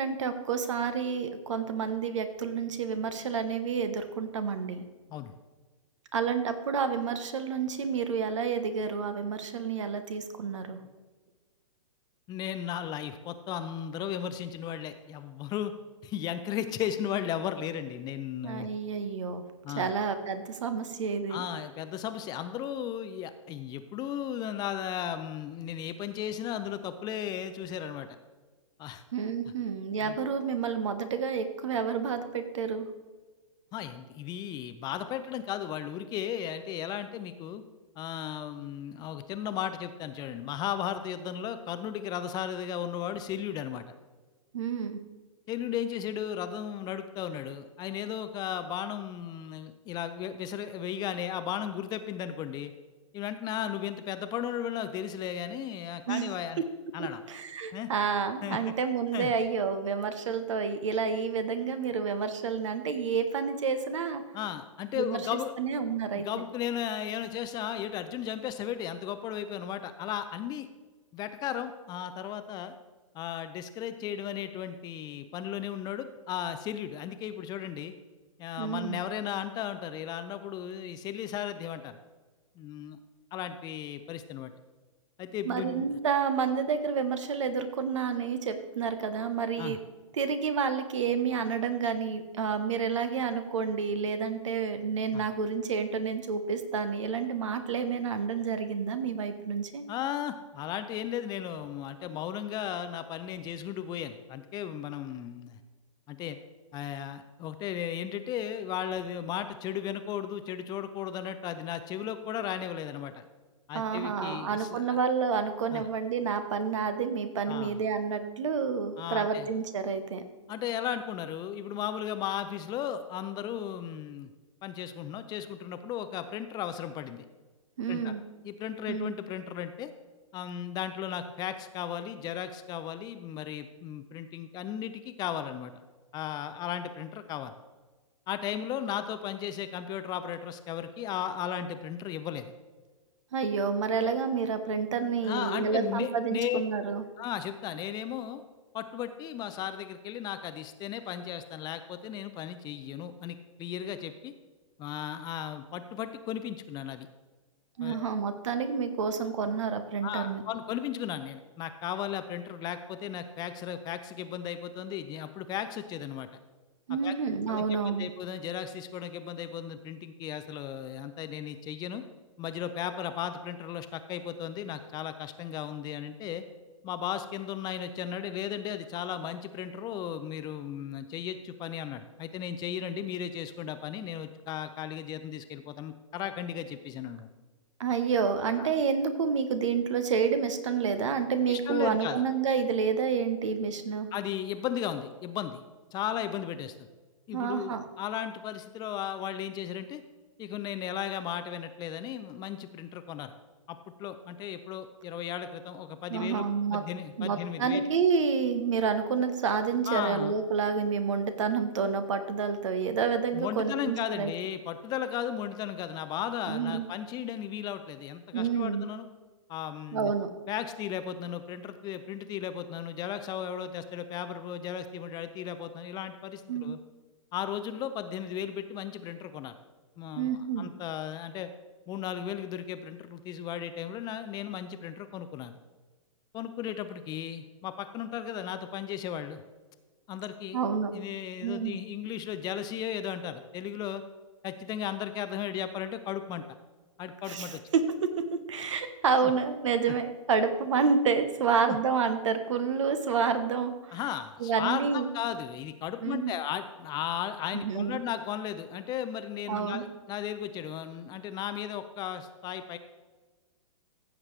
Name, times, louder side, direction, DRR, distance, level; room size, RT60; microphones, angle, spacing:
voice 1, 0.0-4.8 6.1-10.8 18.4-19.4 19.7-21.4 29.1-32.9 44.5-45.0 56.1-56.2 57.0-64.2 64.9-65.2 65.6-66.3 78.6-79.0 85.4-89.8 90.1-99.8 113.7-120.2 127.8-128.2 128.9-129.1 143.3-147.0 157.8-160.4 166.9-168.1 187.8-194.1 197.3-197.8 206.1-206.8 207.2-214.3 216.5-216.8 218.3-218.9 219.9-220.3 226.5-226.8 230.2-230.7 240.5-240.9 241.4-241.8 247.3-254.0 254.4-255.1 256.0-256.3 257.5-258.0 259.5-259.8, right 6 dB, 65° right, 9 dB, 1.1 m, -29 dB
voice 2, 12.3-15.7 16.0-18.7 19.6-19.9 21.3-28.1 28.8-29.0 30.0-30.2 33.7-37.6 38.0-43.8 45.5-52.7 53.1-56.6 56.9-57.2 57.7-57.9 58.4-58.7 59.1-59.3 64.3-65.5 66.1-70.7 71.1-72.8 73.1-77.9 78.4-82.0 82.6-83.0 83.3-84.5 85.2-85.9 89.6-89.8 95.1-95.2 99.9-105.6 106.1-106.4 106.7-113.2 113.7-115.0 115.7-115.8 117.5-117.8 119.0-119.5 120.5-124.3 124.6-127.2 127.9-128.1 128.4-129.9 130.3-135.7 136.1-137.5 138.3-142.5 145.2-146.6 147.2-148.4 148.7-154.3 154.8-157.1 157.8-158.1 160.0-166.4 167.0-167.2 167.5-172.0 172.4-176.4 176.8-187.3 188.6-188.7 191.5-192.2 194.1-195.6 195.9-196.9 197.3-200.0 200.4-203.3 203.7-207.8 209.9-210.4 213.3-219.1 219.5-220.1 220.5-226.8 227.3-229.5 230.0-231.5 231.9-235.6 236.3-239.4 240.1-240.6 240.9-244.0 244.4-246.4 247.0-247.6 249.2-249.3 251.7-251.8 253.9-262.8, left 10 dB, 25° left, 10 dB, 0.6 m, -35 dB
15.0 x 7.2 x 3.3 m, 1.3 s
figure-of-eight pair, 115°, 17 cm